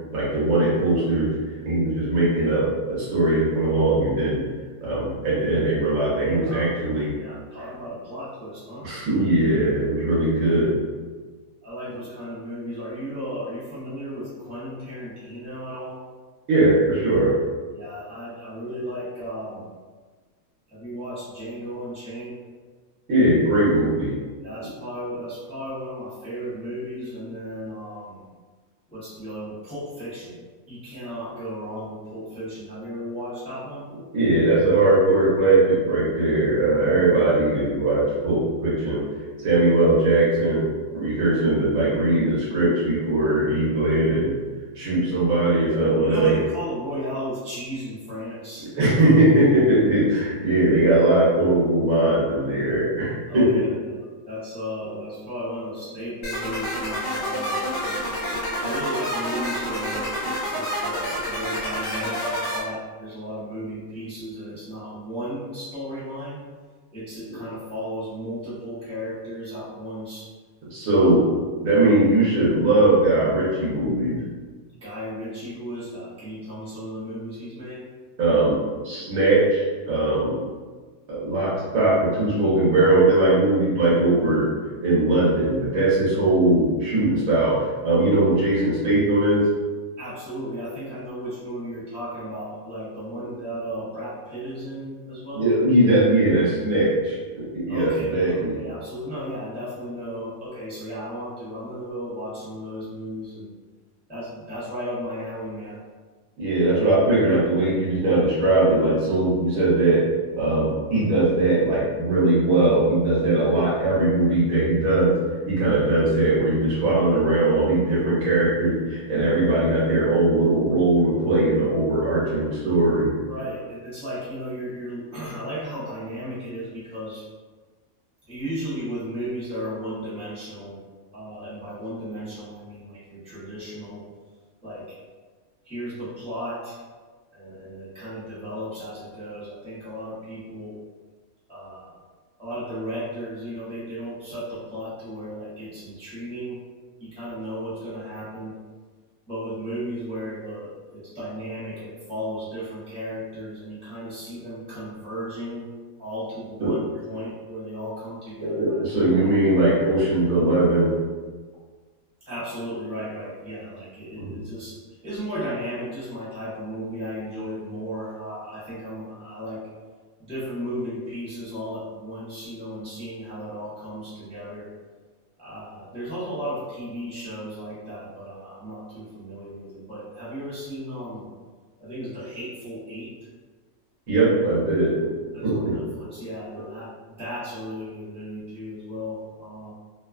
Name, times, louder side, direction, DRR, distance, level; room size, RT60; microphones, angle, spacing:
voice 1, 0.1-1.3 1.6-4.4 4.8-7.2 8.8-10.7 16.5-17.3 23.1-24.2 34.1-39.0 39.4-40.7 40.9-44.3 44.8-46.3 48.7-53.5 70.7-71.2 71.6-74.2 78.2-78.6 78.8-80.4 81.1-84.5 84.8-89.4 95.3-98.6 106.4-110.0 110.3-115.1 115.5-123.1 156.6-156.7 158.4-160.9 164.2-164.4 184.1-185.1 185.4-185.8 186.5-186.6, right 2 dB, 70° right, -7 dB, 1.3 m, -20 dB
voice 2, 6.3-6.7 7.2-8.9 11.6-16.0 17.7-19.7 20.7-22.4 24.4-28.3 28.9-30.4 30.7-33.9 45.6-49.0 53.3-58.2 58.6-66.4 66.9-70.3 71.0-71.3 71.7-72.0 74.8-77.8 90.0-95.4 97.7-103.5 104.1-105.8 123.3-127.3 128.3-130.8 131.1-134.0 134.6-135.0 135.6-136.8 137.3-140.8 141.5-142.0 142.4-146.6 147.0-148.5 149.2-155.7 156.0-158.8 159.1-159.3 162.2-164.8 165.0-169.6 170.2-174.7 175.4-181.3 181.8-183.1 185.3-189.7, equal, 5° left, -11 dB, 0.6 m, -35 dB
sound 1, 56.2-62.6, equal, 50° left, 0.6 m, -28 dB
2.8 x 2.2 x 2.3 m, 1.4 s
omnidirectional pair, 1.5 m